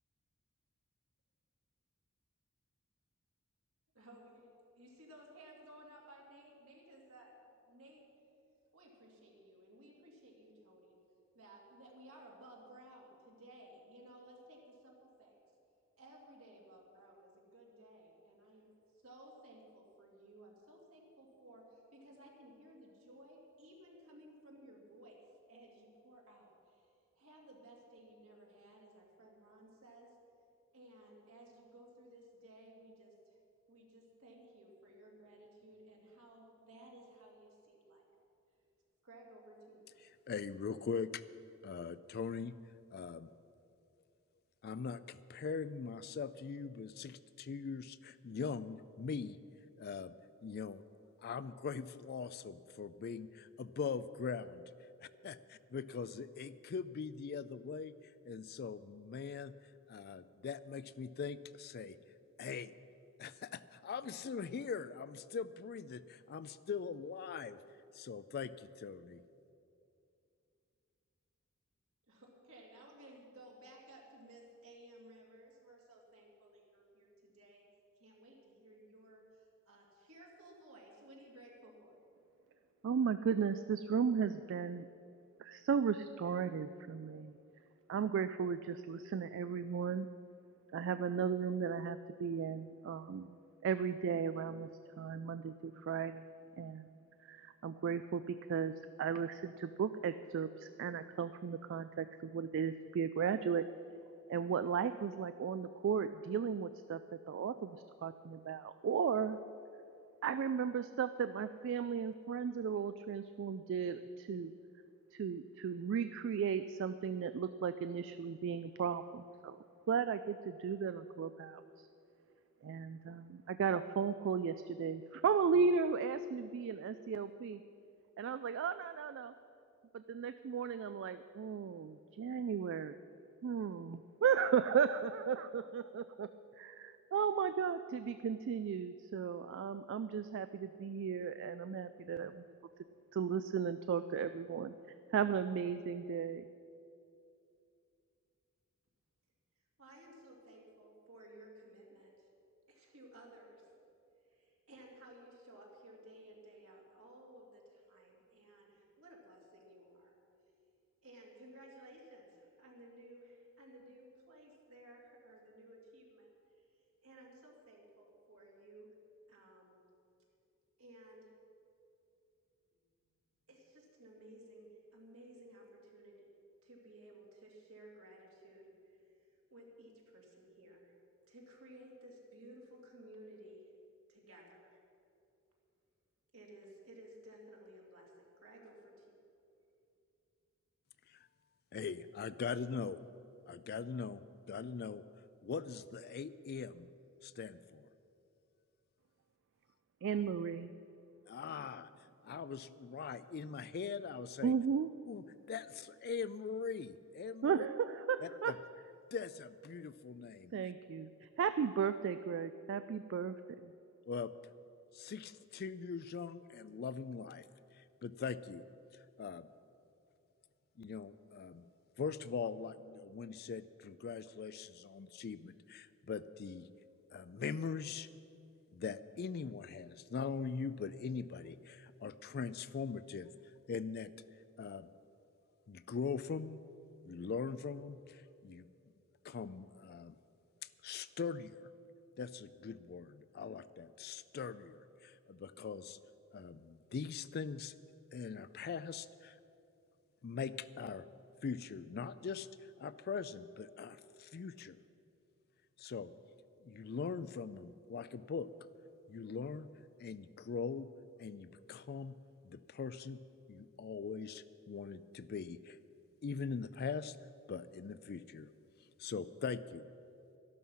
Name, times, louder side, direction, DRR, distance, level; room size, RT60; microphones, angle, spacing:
voice 1, 3.9-7.4 7.7-8.0 8.7-11.0 11.3-15.4 16.0-18.7 19.0-26.8 27.2-30.2 30.7-33.4 33.7-38.0 39.0-39.9 72.1-77.7 77.9-82.0 149.8-152.3 152.7-153.7 154.3-160.1 161.0-166.3 167.0-168.9 169.3-169.8 170.8-171.3 172.7-172.8 173.5-176.3 176.6-179.2 179.5-180.9 181.3-183.7 184.1-184.8 186.3-189.3, right 1 dB, 80° right, -1 dB, 2.6 m, -57 dB
voice 2, 40.3-41.2 41.6-42.6 42.9-43.3 44.6-49.4 49.8-50.1 50.4-50.8 51.2-54.6 55.0-57.9 58.2-59.5 59.9-62.0 62.4-62.7 63.2-67.6 67.9-69.2 191.1-191.3 191.7-193.0 193.5-194.2 194.5-195.0 195.4-196.9 197.2-197.9 201.3-201.9 202.2-204.5 205.1-207.7 208.2-208.6 209.1-210.5 214.1-214.3 214.9-217.5 217.7-218.6 218.9-219.5 220.8-221.6 222.0-226.7 227.1-228.1 228.7-233.3 233.7-234.1 234.6-234.9 235.7-236.6 237.1-238.7 239.2-240.2 240.8-241.7 242.2-246.0 246.3-247.8 248.1-249.4 250.2-251.1 251.4-252.5 252.8-254.8 255.8-256.1 256.6-258.5 259.1-259.7 260.0-260.9 261.2-262.2 262.4-263.2 263.5-265.8 266.2-267.2 267.5-268.5 269.0-269.9, left 5 dB, 50° left, 16 dB, 0.4 m, -41 dB
voice 3, 82.8-84.9 85.4-87.3 87.9-90.1 90.7-93.3 93.6-94.7 95.0-96.3 96.6-96.9 97.3-98.7 99.0-103.6 104.3-107.0 107.3-109.4 110.2-114.5 115.1-119.6 119.9-121.6 122.6-127.6 128.2-129.3 129.9-132.9 133.4-136.3 136.6-142.4 143.1-144.7 145.1-146.4 200.0-200.7 204.4-204.9 207.4-208.5 210.5-211.1 211.4-213.4 213.6-213.7, right 7 dB, 60° right, 12 dB, 0.3 m, -35 dB
13.0 x 12.0 x 5.5 m, 2.6 s
head